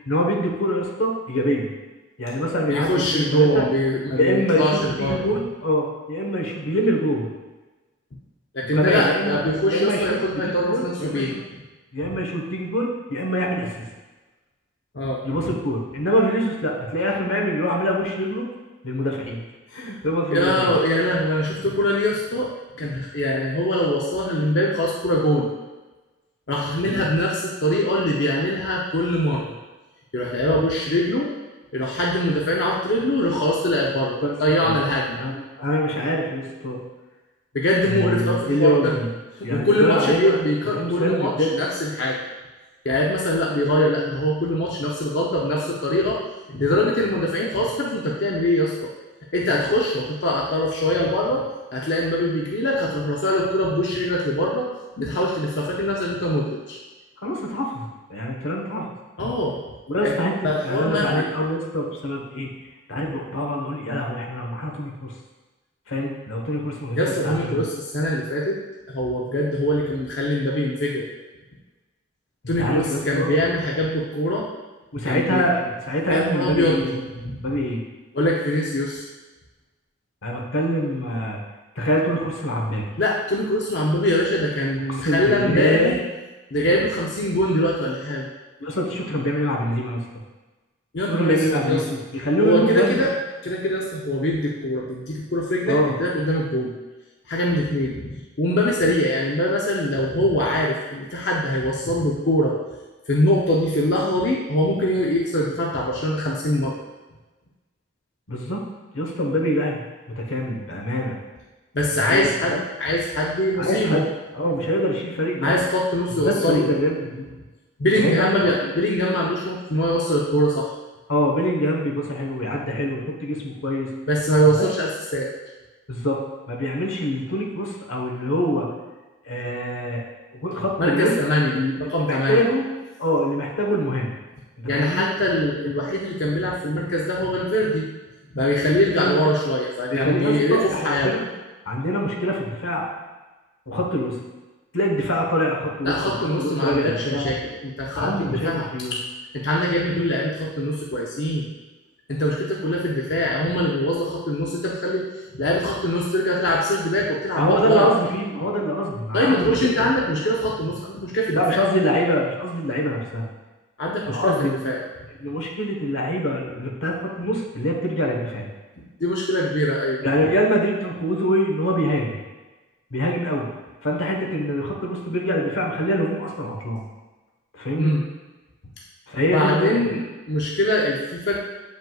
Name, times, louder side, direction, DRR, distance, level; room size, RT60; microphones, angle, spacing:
voice 1, 0.1-1.7 2.2-3.6 4.2-7.3 8.6-11.4 11.9-13.7 15.2-18.5 18.8-19.4 19.7-20.7 26.8-27.0 34.2-34.8 35.2-36.8 37.8-39.1 39.4-40.4 40.8-41.5 49.4-49.6 57.2-58.9 59.9-60.3 60.6-62.5 62.9-65.1 65.9-67.0 67.2-67.6 72.6-73.3 74.9-77.8 80.2-81.4 81.8-82.9 84.9-86.0 88.6-90.0 91.1-93.1 95.7-96.0 108.3-108.6 108.9-109.8 110.2-111.2 111.9-112.6 113.6-114.1 114.3-115.6 116.1-117.3 118.0-118.5 121.1-123.9 124.4-124.7 125.9-126.2 126.5-128.7 129.2-130.0 130.3-131.1 131.5-132.6 133.0-134.1 134.6-135.1 138.9-139.2 139.9-141.2 141.7-142.8 143.7-144.2 144.7-147.3 147.9-148.9 157.3-160.2 161.3-163.2 164.0-164.6 165.2-168.5 170.0-172.1 172.9-173.5 173.8-176.8 177.5-177.9 179.1-179.7, equal, 85° left, 0 dB, 1.1 m, -24 dB
voice 2, 2.7-5.3 8.5-11.4 12.0-12.2 14.9-15.2 20.3-22.5 22.8-25.5 26.5-29.5 30.1-31.3 31.7-35.2 37.5-38.9 39.4-42.2 42.8-46.2 46.5-48.9 49.3-51.4 51.7-54.7 55.0-56.8 59.2-59.6 60.0-60.1 60.4-61.3 67.0-68.6 68.9-71.0 72.5-74.4 75.1-75.4 76.1-76.8 77.2-77.4 78.1-79.1 83.0-86.0 86.5-88.2 90.9-91.8 92.4-93.1 93.4-96.7 97.3-98.1 98.4-102.6 103.1-106.8 111.7-114.0 115.4-116.7 117.8-120.7 124.1-125.3 130.8-132.4 134.7-137.9 138.3-141.1 145.8-148.7 149.3-151.5 152.1-155.0 155.3-157.9 159.1-161.6 163.8-164.3 164.6-164.8 169.0-170.0 177.8-178.0 179.2-180.0 180.3-181.4, left 1 dB, 55° left, -3 dB, 0.6 m, -22 dB
7.7 x 5.2 x 2.3 m, 1.2 s
head